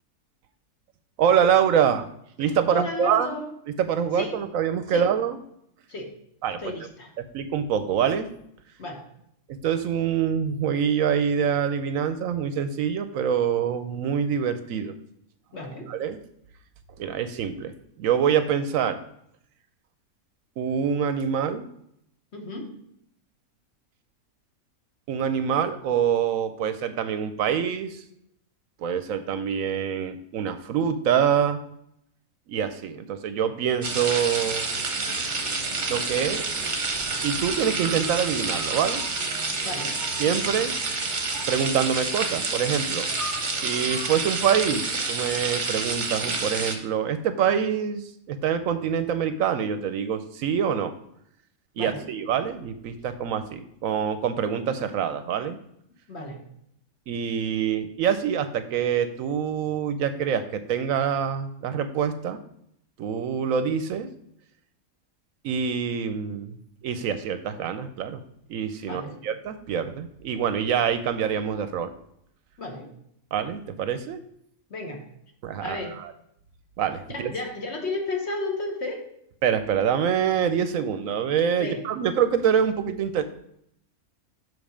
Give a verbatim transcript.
Hola Laura, ¿lista para Hola jugar? Alberto. ¿Lista para jugar con lo que Sí, habíamos sí, quedado? sí, Vale, estoy pues te lista. te explico un poco, ¿vale? Vale, Esto es un jueguillo ahí de adivinanzas muy sencillo, pero muy divertido, vale, ¿vale? Mira, es simple. Yo voy a pensar un animal, ujú, un animal o puede ser también un país, puede ser también una fruta y así. Entonces yo pienso lo que es y tú tienes que intentar adivinarlo, ¿vale? vale, Siempre preguntándome cosas. Por ejemplo, si fuese un país, tú me preguntas, por ejemplo, ¿este país está en el continente americano? Y yo te digo sí o no. Y vale, así, ¿vale? Y pistas como así, con, con preguntas cerradas, ¿vale? vale, Y, y así hasta que tú ya creas que tenga la respuesta, tú lo dices y, y si aciertas, ganas, claro. Y si no vale, aciertas, pierdes. Y bueno, y ya ahí cambiaríamos de rol. vale. ¿Vale? ¿Te parece? Venga, a ver. Vale. ¿Ya, diez- ya, ya lo tienes pensado entonces? Espera, espera, dame diez segundos. A ver, yo, Venga, creo yo creo que tú eres un poquito inte-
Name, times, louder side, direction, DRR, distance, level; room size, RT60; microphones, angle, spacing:
voice 1, 1.2-2.1 2.4-3.4 3.8-5.4 6.4-6.6 7.3-8.3 9.6-14.9 15.9-16.2 17.0-19.0 20.6-21.7 25.1-28.0 28.8-31.6 32.5-34.7 35.9-36.5 37.2-39.0 40.2-40.7 41.5-43.1 43.6-50.9 51.8-55.6 57.1-62.4 63.0-64.1 65.4-66.6 66.8-68.2 68.5-71.9 73.3-74.2 75.4-76.1 76.8-77.3 79.4-83.2, right 8 dB, 70° right, 10 dB, 0.9 m, -25 dB
voice 2, 2.7-3.5 4.1-4.4 4.9-5.1 5.9-6.1 6.6-7.1 8.8-9.1 15.5-15.9 22.3-22.7 39.6-40.0 51.8-52.1 56.1-56.4 68.8-69.2 72.6-72.9 74.7-75.0 75.6-76.0 77.1-79.1 81.6-81.8, left 2 dB, 50° left, 2 dB, 1.3 m, -33 dB
sound 1, 33.8-46.8, right 3 dB, 40° right, 0.9 m, -28 dB
6.1 x 5.3 x 4.9 m, 0.73 s
omnidirectional pair, 1.5 m